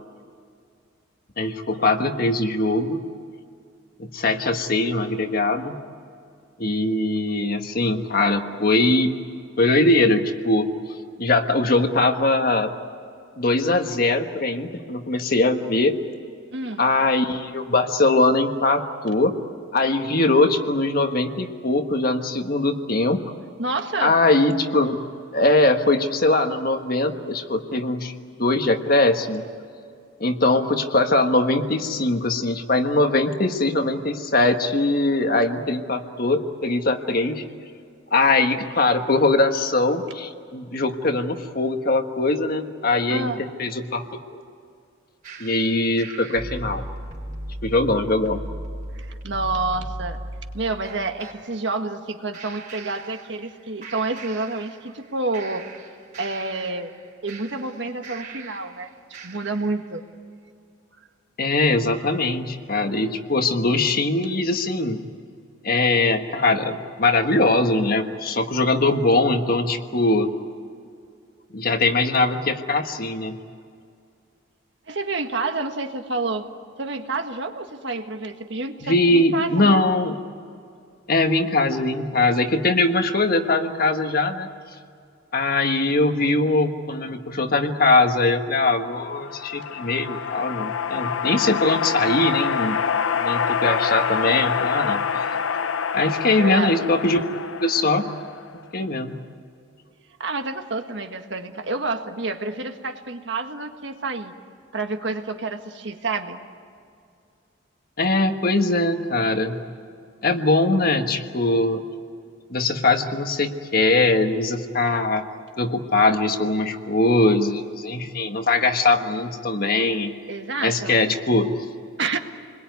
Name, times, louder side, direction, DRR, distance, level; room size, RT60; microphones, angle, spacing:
voice 1, 1.4-3.0 4.0-5.8 6.6-9.2 9.6-10.7 11.2-12.7 13.4-16.0 16.8-19.3 19.7-23.2 24.0-25.0 25.3-28.1 28.4-29.4 30.2-37.4 38.1-44.0 44.3-44.4 45.4-46.8 47.6-48.4 61.4-65.0 65.6-70.3 71.5-73.4 78.8-80.2 81.1-84.5 85.3-92.8 93.2-95.0 95.9-97.2 97.5-98.1 98.7-99.2 108.0-109.6 110.2-111.8 112.5-115.3 115.6-120.1 120.6-121.5, left 2 dB, 45° left, 6 dB, 1.5 m, -21 dB
voice 2, 16.5-16.8 23.6-24.2 43.1-43.4 48.9-50.2 50.5-55.6 56.2-56.9 57.2-58.9 59.2-60.0 74.9-76.5 76.8-79.8 96.2-96.9 100.2-104.3 104.7-106.4 120.3-120.9 122.0-122.2, right 3 dB, 60° right, 6 dB, 1.6 m, -28 dB
sound 1, 45.2-51.4 52.3-53.6 53.8-55.0 55.3-58.8 59.1-59.8, right 1 dB, 40° right, 3.5 m, -37 dB
sound 2, 89.0-98.6, left 7 dB, 80° left, 0.7 m, -26 dB
29.0 x 21.5 x 9.4 m, 2.4 s
head